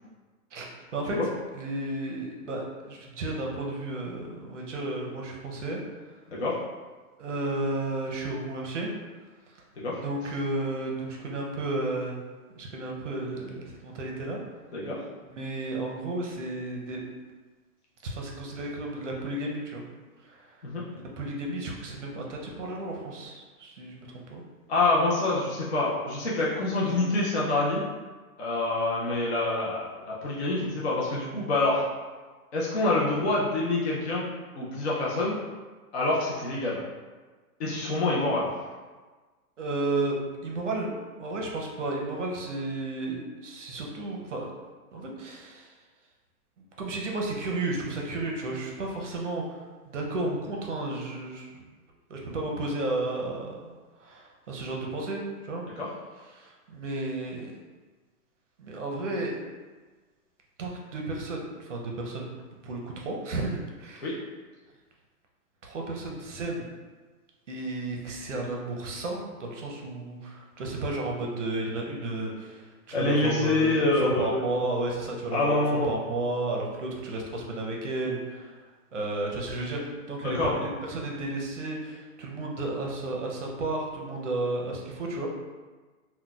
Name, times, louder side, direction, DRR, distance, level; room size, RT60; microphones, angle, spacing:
voice 1, 1.5-5.8 7.2-8.9 10.0-12.2 12.6-14.4 15.3-17.0 18.0-19.8 20.2-20.5 20.9-24.4 26.8-27.0 39.6-40.9 41.2-44.5 44.9-45.7 46.8-49.6 49.9-51.6 52.1-53.7 54.0-55.6 56.3-57.5 58.6-59.3 60.6-62.3 62.6-64.1 65.6-66.7 67.5-78.6 78.9-85.3, right 2 dB, 50° right, -1 dB, 0.6 m, -33 dB
voice 2, 24.7-27.8 28.4-31.8 32.5-34.3 34.5-35.4 35.9-36.8 37.6-38.5 55.8-55.9 64.0-64.2 72.9-74.4 75.3-75.9 80.2-80.6, left 2 dB, 45° left, -6 dB, 0.5 m, -26 dB
3.7 x 2.2 x 2.2 m, 1.3 s
hypercardioid pair, 180°, 46 cm